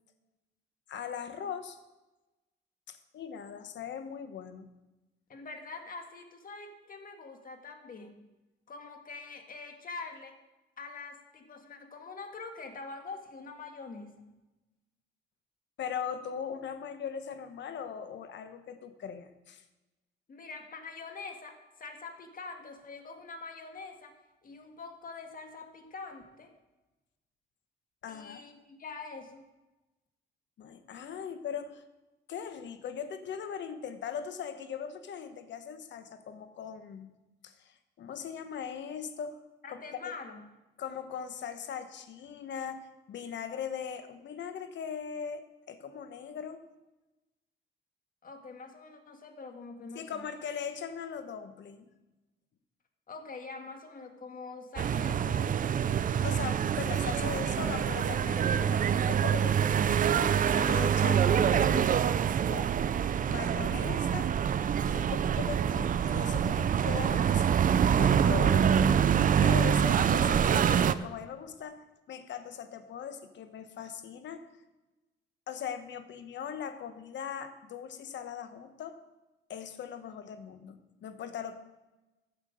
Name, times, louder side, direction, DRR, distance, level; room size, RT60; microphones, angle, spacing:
voice 1, 0.9-1.8 2.9-4.7 15.8-19.6 28.0-28.4 30.6-31.8 32.3-37.1 37.4-39.4 39.7-40.1 40.8-46.6 49.9-51.9 56.2-62.1 62.4-63.0 63.3-64.3 64.8-68.7 69.4-74.5 75.5-79.0 79.5-80.8 81.0-81.6, left 7 dB, 65° left, 9 dB, 1.1 m, -40 dB
voice 2, 5.3-8.3 8.7-10.4 10.8-14.4 20.3-24.1 24.4-26.5 28.1-29.5 39.6-40.5 48.2-50.2 53.1-55.7, left 4 dB, 45° left, 5 dB, 1.7 m, -45 dB
sound 1, 54.8-70.9, right 8 dB, 45° right, 0.5 m, -26 dB
12.0 x 7.4 x 5.0 m, 1.0 s
cardioid pair, 90°, 20 cm